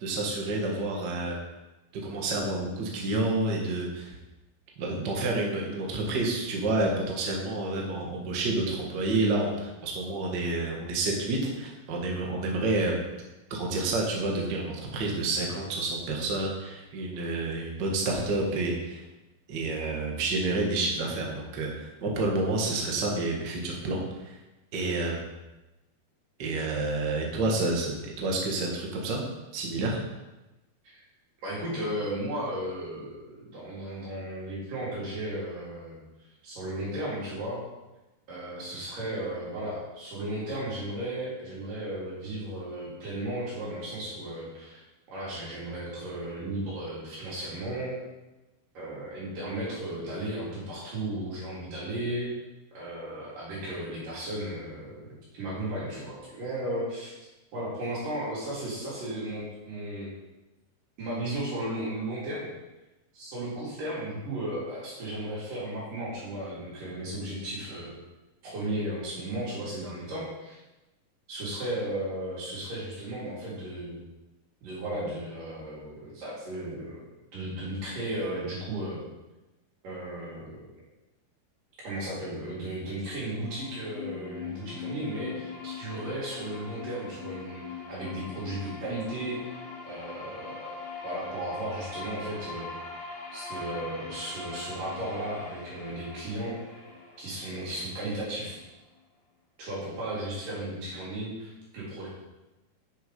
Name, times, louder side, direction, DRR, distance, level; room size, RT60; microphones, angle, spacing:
voice 1, 0.0-1.4 2.0-4.2 4.8-13.0 13.5-19.0 19.5-24.4 24.7-25.3 26.4-29.2 29.5-30.0, right 2 dB, 75° right, -1 dB, 1.0 m, -29 dB
voice 2, 31.4-36.0 36.4-37.6 38.3-44.8 45.1-48.0 48.7-52.3 52.7-54.9 55.4-57.1 57.5-60.1 61.0-62.5 63.1-67.9 68.4-70.6 71.3-74.0 74.6-77.0 77.3-79.0 79.8-80.6 81.8-90.7 91.0-92.7 93.3-96.6 97.2-98.6 99.6-102.1, right 1 dB, 55° right, -8 dB, 5.1 m, -35 dB
sound 1, 82.8-98.8, left 4 dB, 50° left, 2.5 m, -42 dB
8.5 x 6.5 x 5.3 m, 1.0 s
omnidirectional pair, 4.6 m